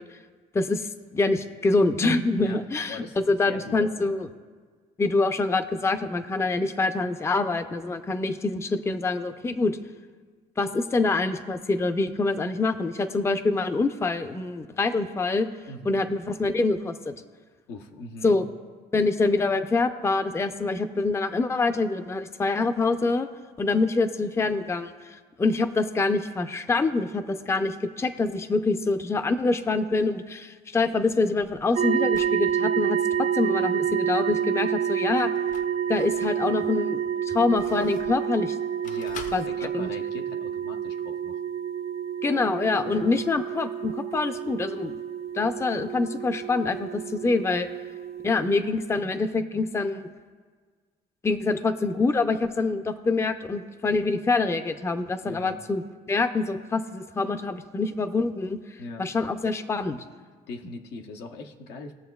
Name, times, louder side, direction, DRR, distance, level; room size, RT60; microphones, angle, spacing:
voice 1, 0.5-0.9 1.1-4.3 5.0-9.8 10.6-15.5 15.9-17.1 18.2-18.4 18.9-23.3 23.6-35.3 35.9-38.6 39.3-39.4 39.7-39.9 42.2-45.0 45.3-47.7 48.2-50.1 51.2-55.8 56.1-58.6 59.0-60.0, left 3 dB, 15° left, 9 dB, 0.5 m, -25 dB
voice 2, 2.9-4.1 15.7-16.0 17.7-18.4 38.8-41.4 42.8-43.2 55.2-55.6 58.8-59.1 60.5-61.9, left 2 dB, 80° left, 2 dB, 1.0 m, -40 dB
sound 1, 30.8-32.4 35.1-36.2 36.8-38.3 38.8-39.5, left 5 dB, 50° left, 0.8 m, -45 dB
sound 2, 31.8-48.6, right 9 dB, 40° right, 0.4 m, -29 dB
20.5 x 6.9 x 2.3 m, 1.5 s
cardioid pair, 110°, 17 cm